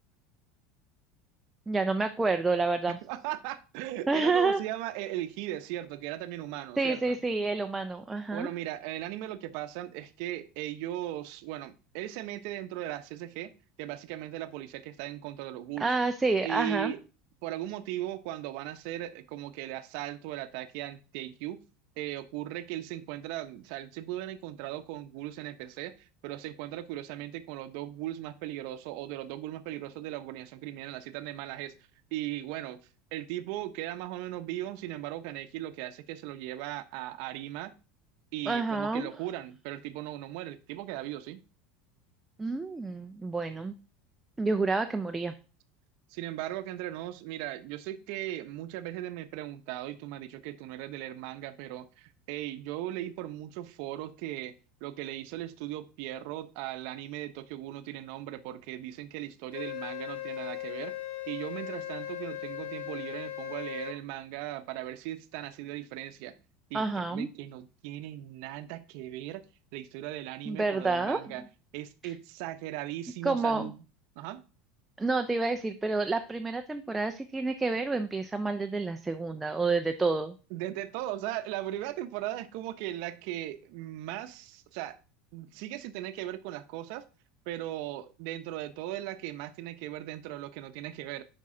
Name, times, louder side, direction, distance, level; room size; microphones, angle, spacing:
voice 1, 1.7-3.0 4.1-4.6 6.8-8.5 15.8-16.9 38.5-39.1 42.4-43.7 44.4-45.3 66.7-67.3 70.5-71.2 73.2-73.7 75.0-80.3, right 3 dB, 10° right, 0.4 m, -29 dB
voice 2, 2.9-7.2 8.3-13.5 13.8-15.9 16.4-17.0 17.4-21.6 22.0-31.8 32.1-32.8 33.1-37.7 38.3-41.4 46.1-54.5 54.8-60.9 61.3-66.4 66.7-69.4 69.7-71.4 71.7-73.8 74.2-74.4 80.5-85.0 85.3-87.1 87.5-91.2, right 14 dB, 60° right, 0.7 m, -38 dB
Wind instrument woodwind instrument, 59.5-64.0, left 12 dB, 80° left, 1.2 m, -38 dB
8.3 x 5.3 x 3.7 m
supercardioid pair, 160°, 0 cm